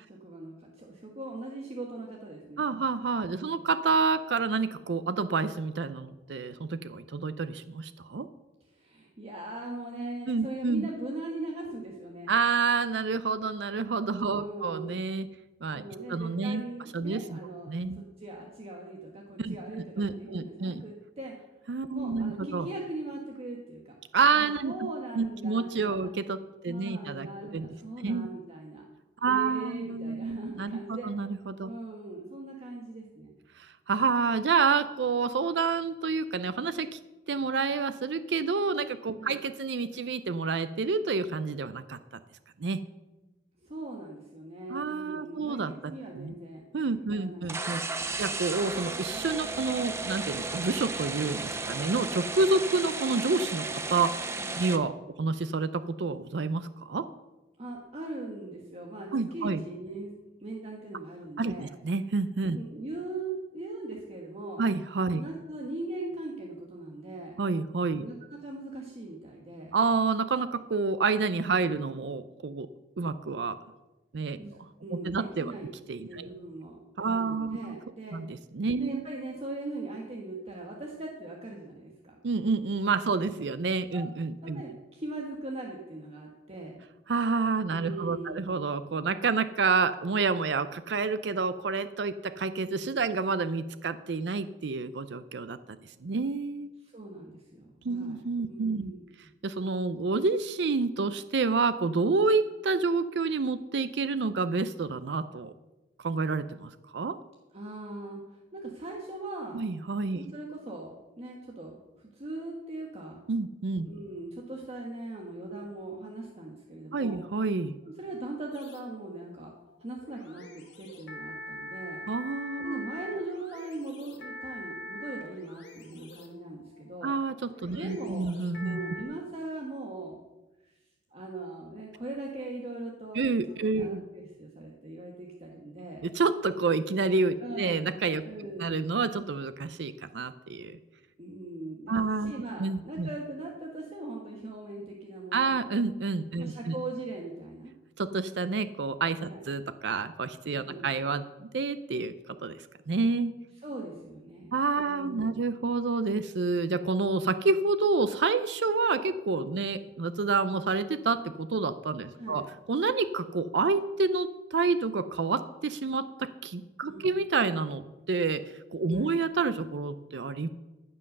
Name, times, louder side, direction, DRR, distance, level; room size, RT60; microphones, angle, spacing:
voice 1, 0.1-2.8 3.3-3.6 8.7-12.4 14.1-15.0 15.7-21.3 21.9-24.0 24.3-26.1 26.7-28.8 29.3-31.1 31.6-33.3 39.2-39.4 43.6-48.3 54.4-54.6 57.6-60.1 60.4-61.7 62.5-64.6 65.2-67.3 68.0-69.7 74.4-74.5 74.8-75.7 76.1-76.8 77.1-78.2 78.8-82.1 83.2-83.3 83.9-84.0 84.4-86.7 87.8-88.4 96.8-98.2 98.5-99.0 107.5-109.6 110.2-113.2 113.8-117.2 117.8-119.5 119.8-122.0 122.6-127.1 127.7-128.3 128.6-130.2 130.6-130.7 131.1-133.3 133.6-136.0 137.4-137.8 138.2-138.8 141.2-142.0 142.3-145.6 146.4-147.7 149.3-149.4 150.6-150.9 153.6-155.5 162.2-162.4 166.8-167.1 168.9-169.1, right 2 dB, 35° right, -1 dB, 1.3 m, -40 dB
voice 2, 2.6-8.3 10.3-10.9 12.3-15.3 15.6-15.8 16.1-16.6 16.9-17.4 17.7-18.0 19.4-19.6 20.0-20.8 21.7-22.7 24.1-24.7 25.2-27.3 27.5-27.7 28.0-28.3 29.2-31.7 33.6-37.0 37.3-42.0 42.6-42.8 44.7-46.3 46.7-54.1 54.6-54.9 55.2-57.1 59.1-59.6 61.4-62.6 64.6-65.2 67.4-68.0 69.7-72.7 73.0-73.6 74.1-74.4 75.0-75.5 75.9-76.3 77.0-77.7 78.1-79.0 82.2-84.6 87.1-95.6 96.0-96.7 97.8-98.9 99.4-105.5 106.0-107.2 109.5-110.2 113.3-113.9 116.9-117.7 122.1-122.8 127.0-128.8 133.1-134.0 136.0-138.2 138.6-140.8 141.9-143.1 145.3-146.7 148.0-152.1 152.4-152.6 152.9-153.3 154.5-162.4 162.7-168.4 168.7-170.5, right 4 dB, 70° right, 13 dB, 0.5 m, -29 dB
sound 1, 47.5-54.8, right 3 dB, 15° right, 0.7 m, -34 dB
sound 2, 118.5-129.0, equal, 85° left, 1.7 m, -44 dB
14.5 x 5.6 x 6.6 m, 1.1 s
head